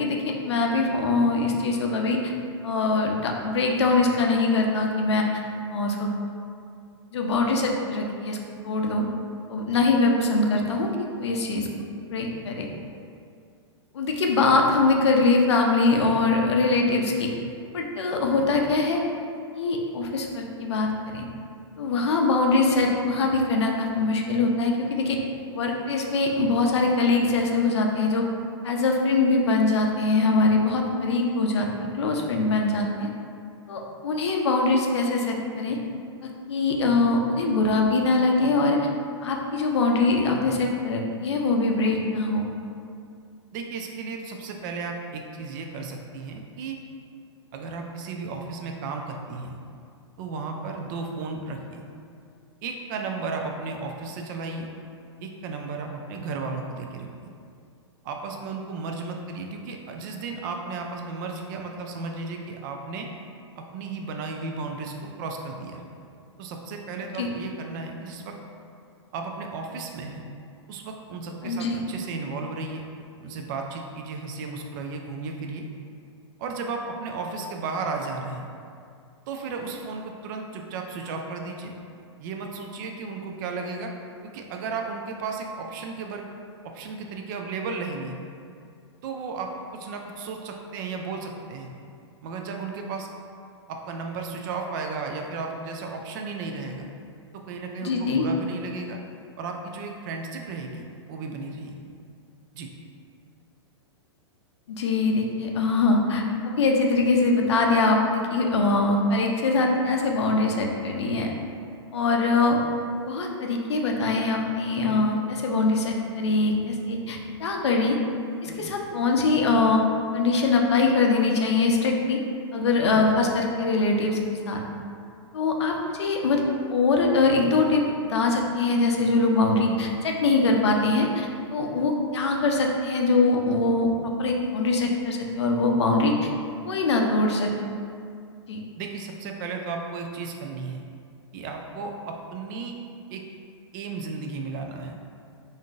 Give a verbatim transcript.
देखिए, मैं अभी अ, इस चीज़ को कभी अ, ड ब्रेक डाउन इसका नहीं करता कि मैं अ, उसको जो बाउंड्री सेट कर रखी है इसको तोड़ दो। तो ना ही मैं पसंद करता हूँ कि कोई इस चीज़ को ब्रेक करे। वो देखिए, बात हमने कर ली फैमिली और रिलेटिव्स की, बट होता क्या है कि ऑफिस वर्क की बात करें तो वहाँ बाउंड्री सेट वहाँ भी करना काफ़ी मुश्किल होता है, क्योंकि देखिए वर्क प्लेस में बहुत सारे कलीग्स ऐसे हो जाते हैं जो एज अ फ्रेंड भी बन जाते हैं, हमारे बहुत करीब हो जाते हैं, क्लोज फ्रेंड बन जाते हैं। तो उन्हें बाउंड्रीज कैसे सेट करें ताकि अ, उन्हें बुरा भी ना लगे और आपकी जो बाउंड्री आपने सेट कर रखी है वो भी ब्रेक ना हो। देखिए, इसके लिए तो सबसे पहले आप एक चीज़ ये कर सकती हैं कि अगर आप किसी भी ऑफ़िस में काम करती हैं, तो वहाँ पर दो फ़ोन रखिए। एक का नंबर आप अपने ऑफ़िस से चलाइए, एक का नंबर आप अपने घर वालों को देके रखिए। आपस में उनको मर्ज मत करिए, क्योंकि अ, जिस दिन आपने आपस में मर्ज किया, मतलब समझ लीजिए कि आपने अपनी ही बनाई हुई बाउंड्रीज़ को क्रॉस कर दिया है। तो सबसे पहले तो जी। आपको ये करना है कि जिस वक़्त आप अपने ऑफ़िस में हैं, उस वक़्त उन सबके हाँ साथ जी। अच्छे से इन्वॉल्व रहिए, उनसे बातचीत कीजिए, हँसिए, मुस्कुराइए, घूमिए-फिरिए। और जब आप अपने ऑफ़िस के बाहर आ जा रहे हैं, तो फिर उस फ़ोन को तुरंत चुपचाप स्विच ऑफ कर दीजिए। ये मत सोचिए कि उनको क्या लगेगा, क्योंकि अगर आप उनके पास एक ऑप्शन के बर ऑप्शन के तरीके अवेलेबल रहेंगे, तो वो आपको कुछ ना कुछ सोच सकते हैं या बोल सकते हैं। मगर जब उनके पास आपका नंबर स्विच ऑफ आएगा या फिर आप जैसे ऑप्शन ही नहीं रहेगा, तो कहीं न कहीं जी, उनको जी। बुरा भी नहीं लगेगा और आपकी जो एक फ्रेंडशिप रहेगी, वो भी बनी रहेगी। जी। जी, देखिए हाँ, काफ़ी अच्छे तरीके से बता दिया आपने कि अ, कलीग के साथ कैसे बाउंड्री सेट करनी है और अ, बहुत तरीके बताए आपने अ, कैसे बाउंड्री सेट करें, कैसे क्या करें, किसके साथ कौन-सी अ, कंडीशन अप्लाई कर देनी चाहिए स्ट्रिक्टली अगर अ, ख़ास करके रिलेटिव्स के साथ। तो आप मुझे मतलब और अ, एक दो टिप बता सकते हैं जैसे जो लोग बाउंड्री सेट नहीं कर पाते हैं, तो वो क्या कर सकते हैं जो वो प्रॉपर एक बाउंड्री सेट कर सकें और वो बाउंड्री कोई ना तोड़ सके? जी। देखिए, सबसे पहले तो आपको एक चीज़ करनी है कि आपको अपनी एक एम ज़िंदगी में लाना है।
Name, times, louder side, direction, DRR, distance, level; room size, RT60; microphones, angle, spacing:
voice 1, 0.0-2.3 2.6-5.4 5.7-6.1 7.1-8.4 8.6-9.0 9.5-10.9 11.2-11.7 12.1-12.7 13.9-17.3 17.7-19.0 19.5-21.2 21.8-25.2 25.5-28.2 28.6-33.1 33.7-35.8 36.2-38.8 39.2-42.4 67.2-67.3 71.4-71.8 97.8-98.3 104.7-106.2 106.6-111.3 111.9-112.6 113.0-118.0 118.4-119.8 120.1-122.2 122.5-124.6 125.3-136.3 136.6-137.5 138.5-138.6, left 3 dB, 70° left, 1 dB, 0.5 m, -23 dB
voice 2, 43.5-46.8 47.5-49.5 50.2-51.8 52.6-54.7 55.2-57.1 58.0-63.1 63.6-65.8 66.4-68.3 69.1-70.2 70.7-72.8 73.2-75.6 76.4-78.5 79.3-81.7 82.2-83.9 84.2-86.3 86.6-88.2 89.0-91.7 92.2-93.1 93.7-96.9 97.3-99.0 99.4-101.8 102.5-102.7 138.8-140.8 141.3-142.7 143.1-143.2 143.7-144.9, right 4 dB, 45° right, 2 dB, 0.4 m, -34 dB
3.6 x 2.6 x 2.4 m, 2.4 s
figure-of-eight pair, 105°, 15 cm